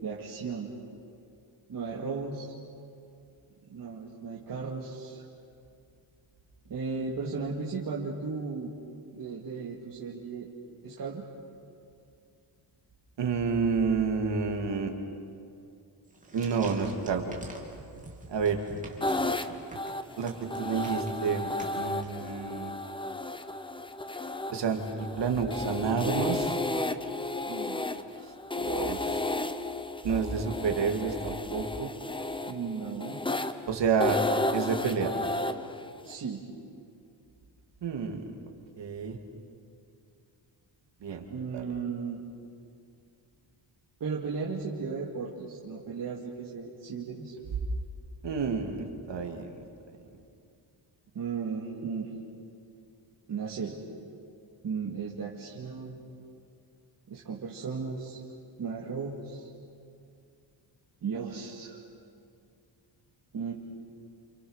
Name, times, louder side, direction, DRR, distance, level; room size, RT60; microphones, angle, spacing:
voice 1, 0.0-0.7 1.7-2.5 3.7-5.2 6.7-8.7 9.1-10.5 10.8-11.2 18.0-18.1 19.0-19.4 27.5-27.8 32.5-33.2 36.0-36.4 41.1-42.2 44.0-47.4 51.1-52.1 53.3-53.8 54.6-56.0 57.1-58.2 58.6-59.5 61.0-61.8 63.3-63.5, right 5 dB, 45° right, -4 dB, 2.3 m, -36 dB
voice 2, 13.2-14.9 16.3-17.3 18.3-18.6 20.2-20.3 20.6-21.5 21.8-22.7 24.5-26.6 28.6-29.2 30.0-31.9 33.7-34.2 34.5-35.1 37.8-38.2 38.8-39.2 41.0-41.3 41.5-41.6 48.2-49.5, right 5 dB, 60° right, 3 dB, 2.7 m, -29 dB
sound 1, 16.0-22.6, right 3 dB, 15° right, 2.9 m, -48 dB
sound 2, 19.0-36.2, left 2 dB, 10° left, 0.7 m, -33 dB
29.5 x 28.0 x 6.6 m, 2.4 s
wide cardioid pair, 175°, 48 cm